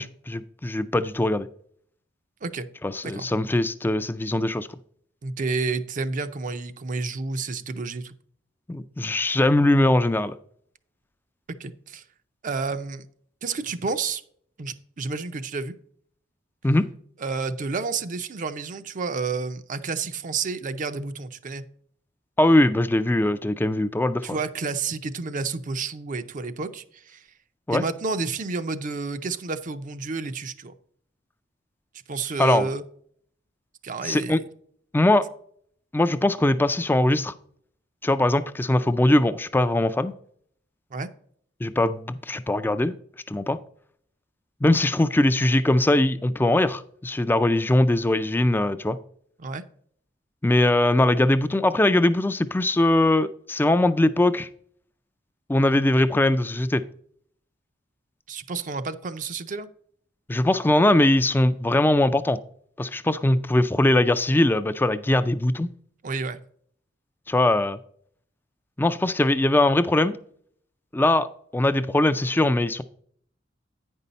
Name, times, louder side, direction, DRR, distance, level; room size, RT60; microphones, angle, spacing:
voice 1, 0.0-1.5 2.8-4.7 8.7-10.3 16.6-16.9 22.4-24.4 27.7-27.8 32.4-32.7 34.0-34.4 34.9-35.2 35.9-37.3 38.0-40.1 41.6-42.9 43.3-43.6 44.6-49.0 50.4-54.5 55.5-56.8 60.3-62.4 62.8-65.7 67.3-67.8 68.8-70.2 70.9-72.8, left 1 dB, 10° left, 13 dB, 0.3 m, -21 dB
voice 2, 5.2-8.1 11.6-12.0 12.4-13.1 13.4-14.2 14.6-15.7 17.2-21.6 24.2-27.2 27.7-30.7 32.1-32.8 33.8-34.4 40.9-41.1 49.4-49.6 58.3-59.7 66.0-66.4, right 4 dB, 45° right, 10 dB, 0.5 m, -30 dB
9.1 x 5.4 x 4.0 m, 0.62 s
head